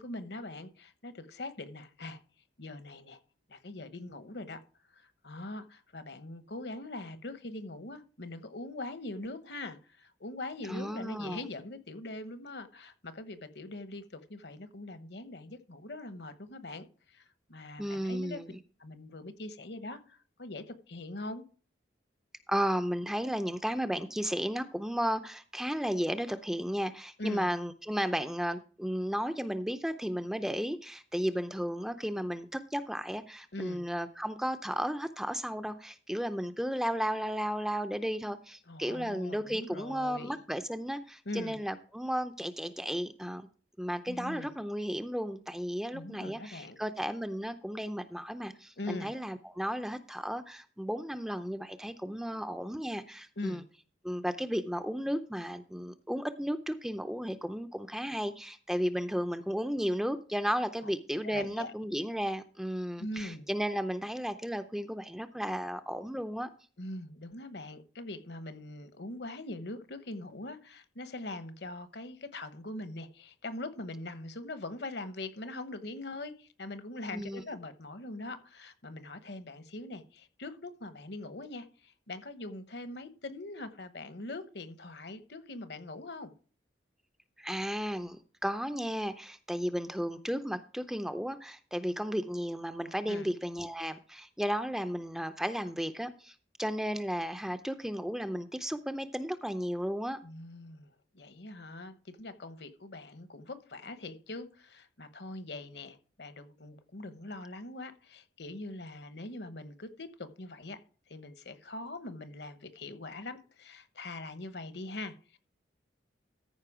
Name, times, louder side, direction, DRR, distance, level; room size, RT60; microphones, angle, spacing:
voice 1, 0.0-2.2 2.6-3.2 3.5-4.6 4.9-18.4 18.8-21.4 27.2-27.5 33.5-33.8 38.7-40.4 41.2-41.6 44.1-44.5 45.9-46.8 48.8-49.1 53.4-53.6 60.8-60.9 61.2-61.7 63.0-63.5 66.8-86.3 93.1-93.3 100.2-110.8 111.1-115.4, left 2 dB, 60° left, 12 dB, 1.0 m, -42 dB
voice 2, 10.7-11.4 17.8-18.6 22.5-43.5 43.8-53.6 54.0-66.5 77.1-77.4 87.4-100.2, equal, 5° right, 9 dB, 0.5 m, -34 dB
14.0 x 5.3 x 4.9 m, 0.39 s
head